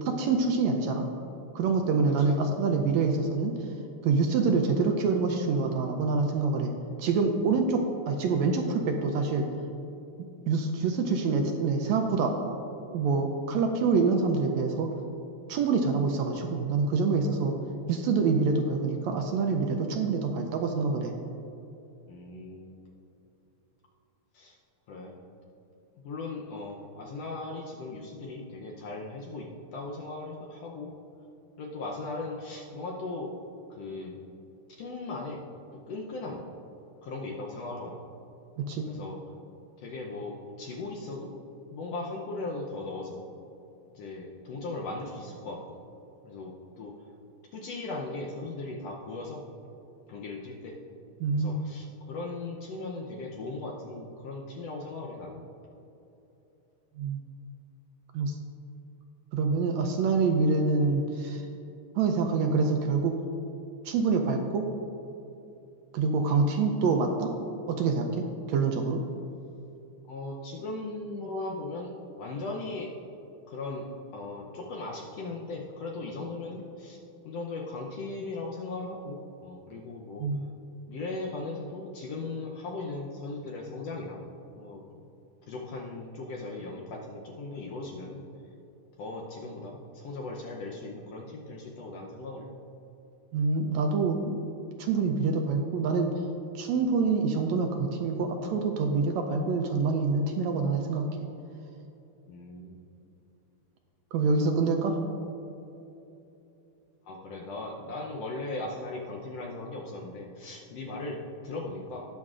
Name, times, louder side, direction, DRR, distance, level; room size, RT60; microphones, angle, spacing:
voice 1, 0.0-1.1 1.6-3.5 4.0-6.7 7.0-9.5 10.5-12.3 12.9-14.9 15.5-17.5 17.9-21.1 38.7-38.8 51.2-51.5 57.0-57.2 58.1-58.4 59.3-61.4 62.0-63.2 63.9-64.7 65.9-67.3 67.7-68.2 68.5-69.0 80.2-80.5 93.3-94.3 94.8-96.1 96.6-101.0 104.1-104.9, right 4 dB, 75° right, 4 dB, 1.7 m, -26 dB
voice 2, 22.1-22.7 24.3-24.6 24.9-25.1 26.0-30.9 31.6-33.3 33.7-34.2 34.7-35.4 35.9-36.4 37.0-38.0 38.9-39.2 39.8-41.3 41.7-43.2 43.9-45.8 46.2-46.9 47.5-49.4 50.1-50.8 51.3-55.4 70.1-72.9 73.5-73.9 74.1-77.0 77.3-80.3 80.9-84.2 84.5-84.8 85.5-88.2 89.0-92.5 102.3-102.8 107.1-112.1, left 2 dB, 70° left, -1 dB, 1.6 m, -38 dB
18.5 x 6.5 x 2.5 m, 2.9 s
omnidirectional pair, 3.5 m